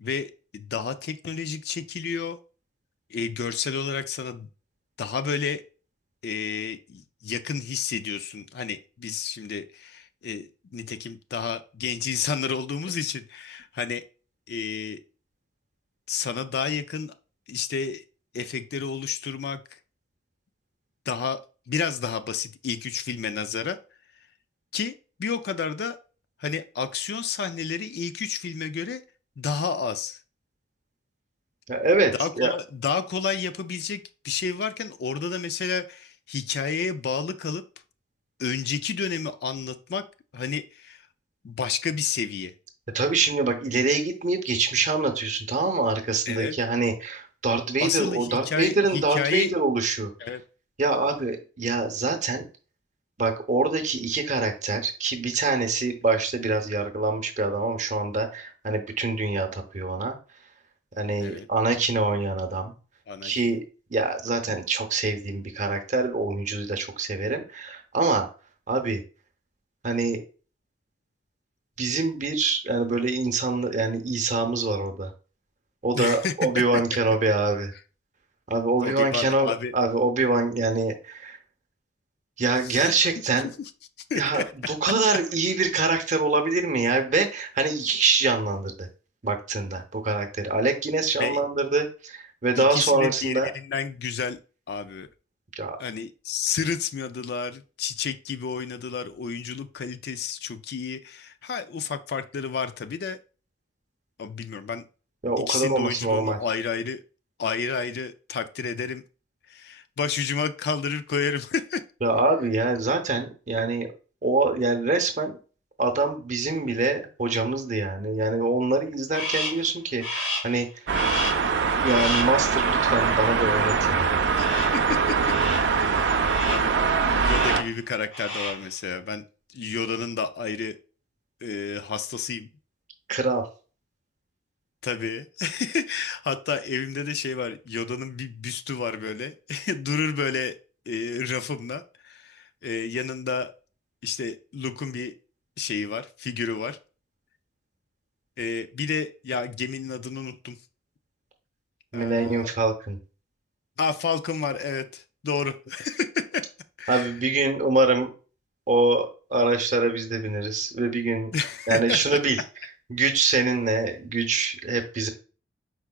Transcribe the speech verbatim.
ve daha teknolojik çekiliyor. E, görsel olarak sana daha böyle e, yakın hissediyorsun. Hani biz şimdi e, nitekim daha genç insanlar olduğumuz için hani e, sana daha yakın işte efektleri oluşturmak daha biraz daha basit ilk üç filme nazara, ki bir o kadar da hani aksiyon sahneleri ilk üç filme göre daha az. Ya evet Daha kolay, ya, daha kolay yapabilecek bir şey varken orada da mesela hikayeye bağlı kalıp önceki dönemi anlatmak hani başka bir seviye. e tabii şimdi bak, ileriye gitmeyip geçmişi anlatıyorsun, tamam mı? Arkasındaki Evet. hani Darth Vader, Asıl o Darth hikaye Vader'ın Darth Vader hikaye oluşu. evet. Ya abi, ya zaten bak, oradaki iki karakter, ki bir tanesi başta biraz yargılanmış bir adam ama şu anda hani bütün dünya tapıyor ona. Hani Evet. Anakin'i oynayan adam, Anakin. ki ya zaten çok sevdiğim bir karakter ve oyuncuyu da çok severim. Ama abi, hani bizim bir yani böyle insanlı yani İsa'mız var orada. O da Obi-Wan Kenobi abi. Abi Obi-Wan Obi-Wan Kenobi abi. abi Obi-Wan yani, ya gerçekten, ya bu kadar iyi bir karakter olabilir mi ya? Ve hani iki kişi canlandırdı baktığında bu karakteri. Alec Guinness Ve canlandırdı ve daha ikisi de sonrasında, birbirinden güzel abi. ya Hani sırıtmadılar, çiçek gibi oynadılar. Oyunculuk kalitesi çok iyi. Ha, ufak farkları var tabii de. Ama bilmiyorum, ben ya o kadar ikisinin de olması oyunculuğunu normal. ayrı ayrı ayrı ayrı takdir ederim. Başucuma kaldırır koyarım. Ya abi, ya zaten yani o yani resmen adam bizim bile hocamızdı yani. Yani onları izlerken diyorsun ki hani, yani Master, lütfen bana da öğret yani. Yoda gibi bir karakter de var mesela. Ben Yoda'nın da ayrı e, hastasıyım. Kral. Tabii. Hatta evimde de şey var. Yoda'nın bir büstü var böyle. Durur böyle e, rafımda. E, yanında işte Luke'un bir şeyi var. Figürü var. E, bir de ya geminin adını unuttum. Millennium Aa, Falcon. aa, Falcon var. Evet. Doğru. Abi bir gün umarım o araçlara biz de bineriz ve bir gün, yani şunu bil, güç seninle, güç hep bizim.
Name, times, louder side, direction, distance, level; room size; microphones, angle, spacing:
voice 1, 0.0-2.4 3.1-4.5 5.0-5.6 6.2-14.0 14.5-15.0 16.1-17.1 17.5-18.0 18.3-19.6 21.1-21.4 21.7-23.8 24.7-24.9 25.2-26.0 26.4-29.0 29.4-30.2 32.2-37.6 38.4-40.0 40.3-41.0 41.4-42.5 46.3-46.5 47.8-49.5 50.2-50.4 61.2-61.5 63.1-63.6 75.9-76.8 78.8-79.7 82.6-82.9 84.1-84.7 91.2-91.4 92.6-94.4 94.7-95.1 95.8-103.2 104.2-104.8 105.4-107.0 107.4-109.0 109.5-111.8 124.4-125.3 125.6-129.2 129.5-130.8 131.4-132.5 134.8-140.5 140.9-143.5 144.0-145.1 145.6-146.8 148.4-150.6 151.9-152.6 153.8-156.4 156.8-157.1 161.3-162.2, left 6 dB, 60° left, 0.3 m, -30 dB
voice 2, 31.7-32.5 42.9-50.1 50.8-52.4 53.2-60.2 61.0-62.7 63.2-63.6 63.9-68.3 68.7-69.0 69.8-70.2 71.8-75.1 75.8-77.7 78.5-81.4 82.4-83.5 84.2-88.7 89.2-93.5 95.6-95.8 105.2-106.4 112.0-113.9 114.2-115.4 115.8-120.7 121.8-124.1 133.1-133.4 151.9-153.0 156.9-158.1 158.7-161.3 161.7-162.4 162.9-165.1, right 3 dB, 40° right, 0.7 m, -25 dB
Crow, 119.1-119.7 120.0-120.6 120.9-121.5 121.8-122.4 124.3-124.8 125.2-125.7 126.2-126.7 127.2-127.7 128.0-128.7, left 2 dB, 85° left, 2.2 m, -31 dB
sound 1, 120.9-127.6, right 5 dB, 70° right, 0.4 m, -23 dB
4.6 x 4.6 x 2.2 m
head